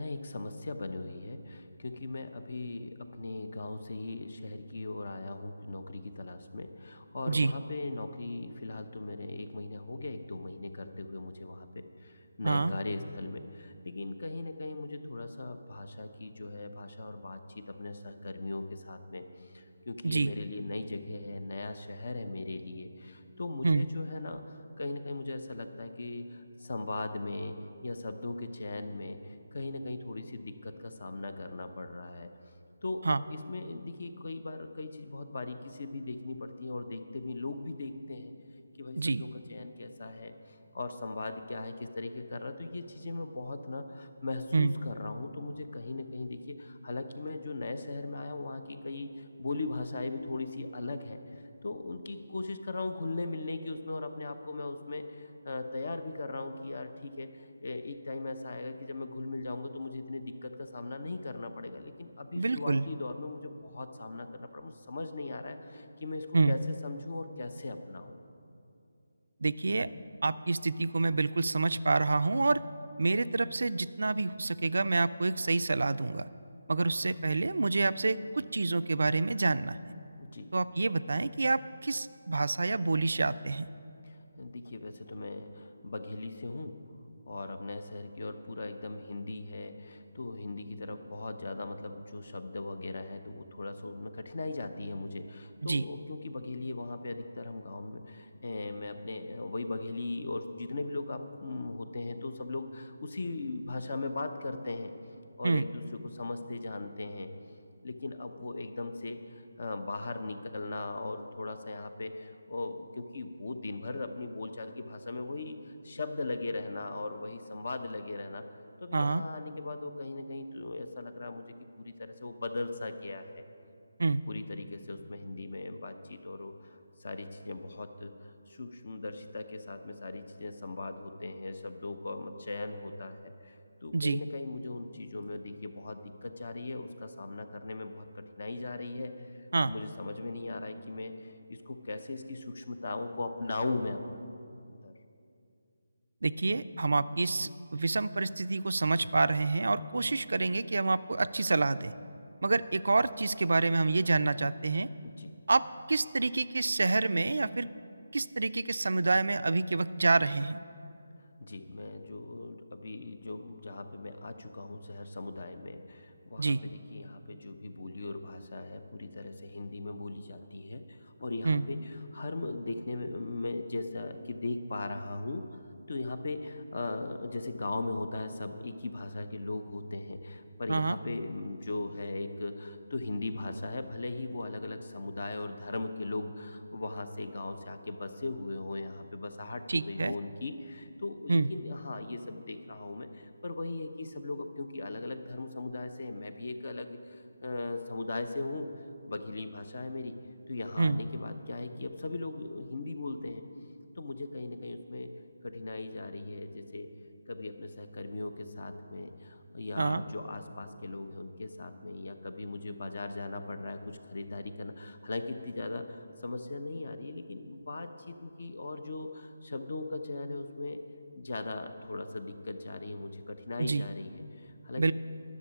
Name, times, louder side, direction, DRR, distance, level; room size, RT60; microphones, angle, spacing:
voice 1, 0.0-27.6 27.8-32.3 32.8-38.3 38.8-51.2 51.6-68.2 80.2-80.5 84.0-86.7 87.3-104.9 105.4-107.3 107.8-118.5 118.8-121.4 121.8-123.4 124.3-133.6 133.8-139.4 139.6-144.2 144.7-144.9 155.0-155.3 161.4-175.5 175.9-198.7 199.0-200.1 200.5-203.4 204.0-205.1 205.4-206.9 207.3-220.8 221.1-224.9, left 2 dB, 60° left, 9 dB, 0.8 m, -38 dB
voice 2, 62.4-62.9 66.3-66.6 69.4-69.9 70.2-72.6 73.0-76.2 76.7-79.8 80.5-83.7 95.6-95.8 105.4-105.7 118.9-119.2 124.0-124.2 133.9-134.2 139.5-139.7 146.2-151.9 152.4-154.9 155.5-157.7 158.1-160.6 166.4-166.6 171.4-171.6 180.7-181.0 189.7-190.1 191.3-191.5 200.8-201.0 209.8-210.0 223.6-223.9 224.8-224.9, right 3 dB, 70° right, 14 dB, 0.4 m, -28 dB
11.0 x 6.6 x 8.3 m, 2.5 s
figure-of-eight pair, 160°, 0 cm